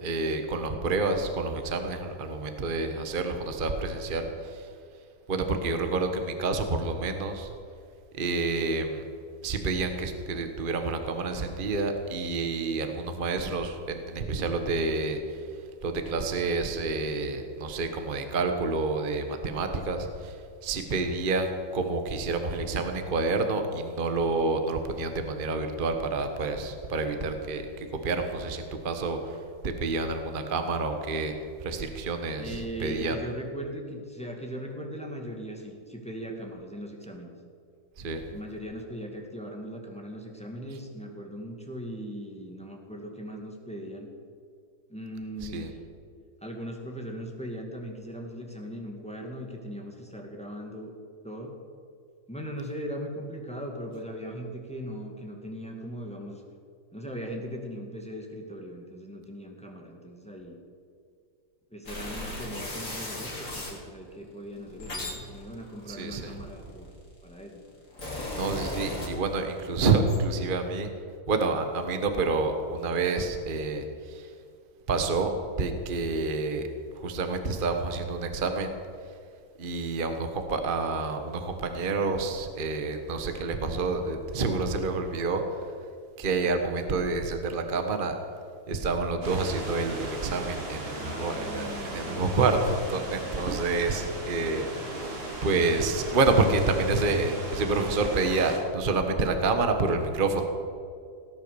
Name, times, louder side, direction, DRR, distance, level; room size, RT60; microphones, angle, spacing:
voice 1, 0.0-4.7 5.3-7.5 8.1-9.0 9.4-31.3 31.6-33.2 38.0-38.3 45.4-45.7 65.9-66.4 68.3-70.9 71.3-74.3 74.9-75.3 75.6-76.7 76.9-78.7 79.6-85.7 86.2-88.2 88.7-94.7 95.0-100.5, right 3 dB, 30° right, 6 dB, 1.2 m, -28 dB
voice 2, 32.4-37.3 38.3-44.1 44.9-45.7 46.4-50.9 51.2-51.5 52.3-56.4 56.9-60.6 61.7-66.9 67.2-67.6 91.0-92.3, equal, 5° left, 1 dB, 1.9 m, -39 dB
sound 1, 61.9-63.8 64.5-66.9 67.6-69.6 69.9-70.2, left 1 dB, 40° left, 4.2 m, -37 dB
sound 2, 89.2-98.6, right 1 dB, 85° right, 3.6 m, -37 dB
18.0 x 10.0 x 6.9 m, 2.3 s
omnidirectional pair, 2.1 m